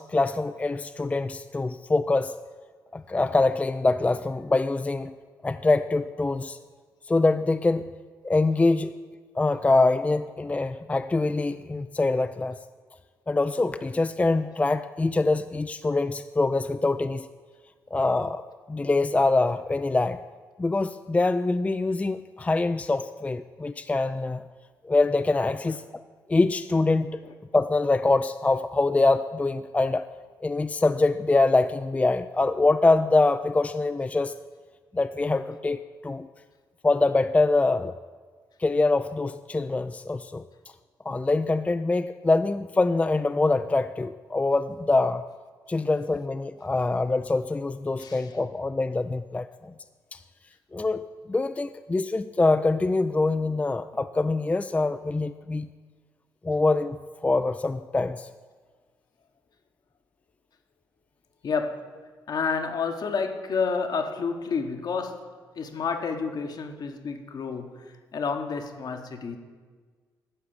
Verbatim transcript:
classroom helps students to focus uh, correctly in the classroom by using attractive tools so that they can engage uh, ca- in, a, in a actively inside the class. And also teachers can track each other's each student's progress without any uh, delays or uh, any lag, because they are, will be using high-end software which can uh, where they can access each student personal records of how they are doing and in which subject they are lacking behind, or what are the precautionary measures that we have to take to for the better uh, career of those childrens also. Online content make learning fun and more attractive. However, the children and many uh, adults also use those kinds of online learning platforms. Mm, do you think this will uh, continue growing in uh, upcoming years, or will it be over in for some times? Yep, and also like uh, absolutely because smart education will be grow along the smart city.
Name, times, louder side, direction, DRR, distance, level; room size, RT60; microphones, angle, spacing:
voice 1, 0.0-2.3 2.9-5.1 5.4-6.6 7.1-7.9 8.2-8.9 9.4-12.6 13.3-17.3 17.9-18.4 18.7-20.2 20.6-24.4 24.8-26.0 26.3-27.2 27.5-30.0 30.4-34.4 34.9-36.3 36.8-37.9 38.6-40.4 41.1-45.2 45.7-49.7 50.1-50.2 50.7-51.0 51.3-55.7 56.4-57.0 57.2-58.3, left 3 dB, 15° left, 10 dB, 0.3 m, -24 dB
voice 2, 61.4-61.8 62.3-65.2 65.5-67.8 68.1-69.4, left 5 dB, 55° left, 6 dB, 1.1 m, -29 dB
11.5 x 4.7 x 7.0 m, 1.5 s
supercardioid pair, 55°, 8 cm